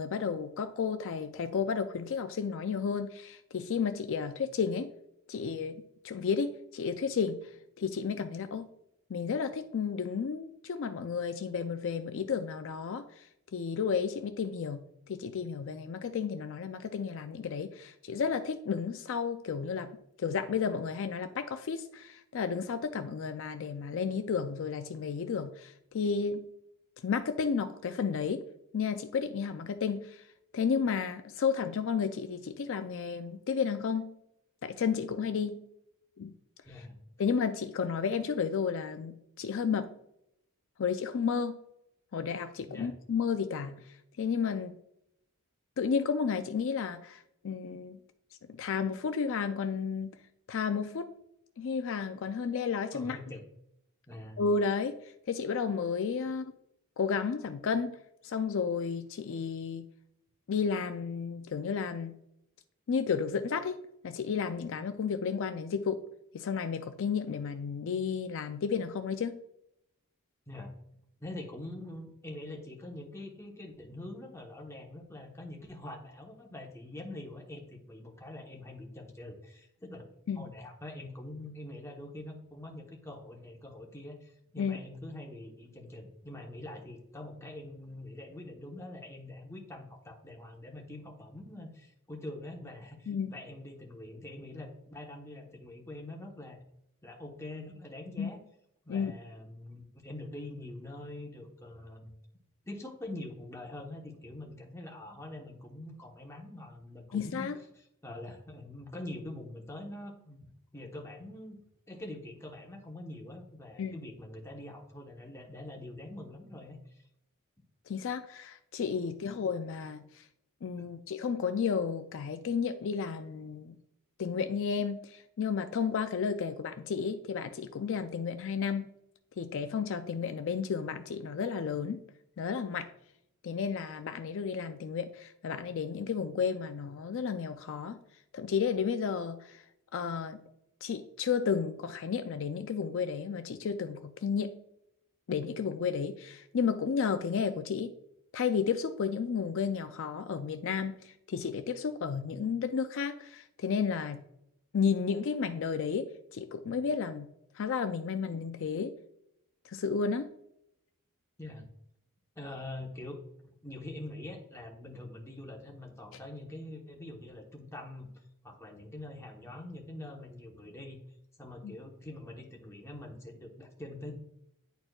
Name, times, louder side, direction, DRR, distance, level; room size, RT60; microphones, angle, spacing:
voice 1, 0.0-4.9 5.3-7.4 7.8-8.7 9.1-13.3 13.5-14.8 15.1-19.9 20.2-26.5 27.0-28.4 28.7-30.2 30.5-34.1 34.6-35.6 36.2-36.3 37.2-39.9 40.8-41.6 42.1-43.8 44.2-44.8 45.8-48.0 48.5-50.2 50.5-51.1 51.6-53.2 54.4-56.5 57.0-58.0 58.2-59.8 60.5-62.2 62.9-66.0 66.3-69.4 80.3-80.5 84.6-84.8 93.1-93.3 98.2-98.3 98.9-99.1 107.1-107.6 113.8-114.0 117.9-120.2 120.6-123.8 124.2-128.9 129.4-132.0 132.4-132.9 133.4-138.0 138.3-139.6 139.9-140.4 140.8-144.5 145.3-147.9 148.3-154.2 154.7-157.3 157.6-158.9 159.7-160.3 171.6-171.8, left 6 dB, 60° left, 8 dB, 0.4 m, -32 dB
voice 2, 36.6-36.9 42.7-42.9 52.9-53.4 54.1-54.4 70.5-70.7 71.2-80.0 80.4-96.6 97.0-98.4 98.8-102.1 102.6-107.5 107.7-111.6 111.9-117.0 119.2-119.3 161.4-161.7 162.4-163.2 163.6-168.1 168.4-171.0 171.4-174.1, left 1 dB, 10° left, 1 dB, 0.9 m, -44 dB
10.5 x 4.3 x 2.3 m, 0.78 s
head